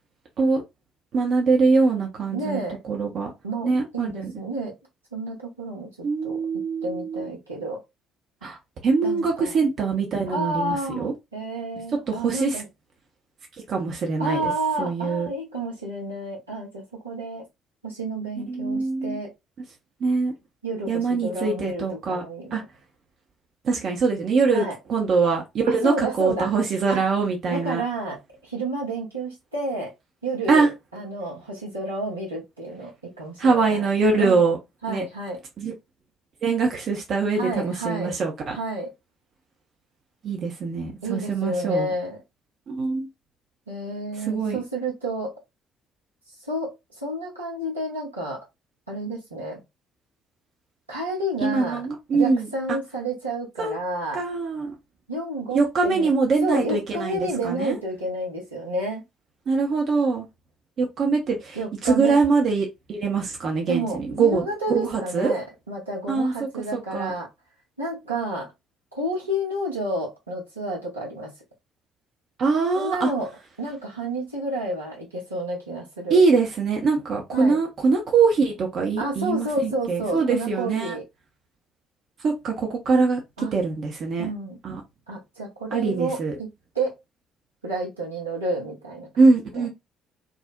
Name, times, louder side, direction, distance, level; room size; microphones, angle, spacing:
voice 1, 1.1-3.3 3.6-4.3 6.0-7.3 8.4-8.6 8.8-11.1 12.1-12.5 13.7-14.5 14.8-15.3 18.5-19.2 20.0-20.3 20.9-22.2 22.5-22.6 23.6-27.8 30.5-30.7 33.4-34.6 34.9-35.0 35.6-35.7 36.4-38.6 40.2-41.9 42.7-43.1 44.3-44.6 51.4-52.5 53.6-53.7 54.1-54.7 55.5-57.8 59.5-60.3 60.8-65.3 66.1-66.3 66.7-67.1 72.4-73.1 76.1-81.0 82.2-84.3 84.6-84.8 85.7-86.3 89.2-89.7, right 4 dB, 50° right, 0.6 m, -23 dB
voice 2, 2.3-2.8 3.4-4.7 5.1-5.9 6.2-7.8 8.4-8.5 9.0-9.6 10.3-12.7 14.2-17.4 17.8-19.3 20.6-22.7 24.5-24.8 25.7-26.5 26.9-27.0 27.5-29.9 30.2-33.9 34.2-34.5 34.8-35.4 37.3-38.2 38.5-38.9 41.0-42.2 43.7-45.3 46.4-48.4 48.9-49.6 50.9-51.8 52.1-54.2 55.1-56.1 56.4-59.0 61.5-62.2 63.7-67.3 67.8-68.5 68.9-71.3 72.7-73.3 73.6-76.2 77.3-77.6 79.0-81.1 83.4-83.5 84.2-84.6 85.1-86.5 86.7-86.9 87.6-89.1 89.5-89.7, right 1 dB, 85° right, 0.8 m, -30 dB
2.5 x 2.0 x 2.5 m
figure-of-eight pair, 50°, 0 cm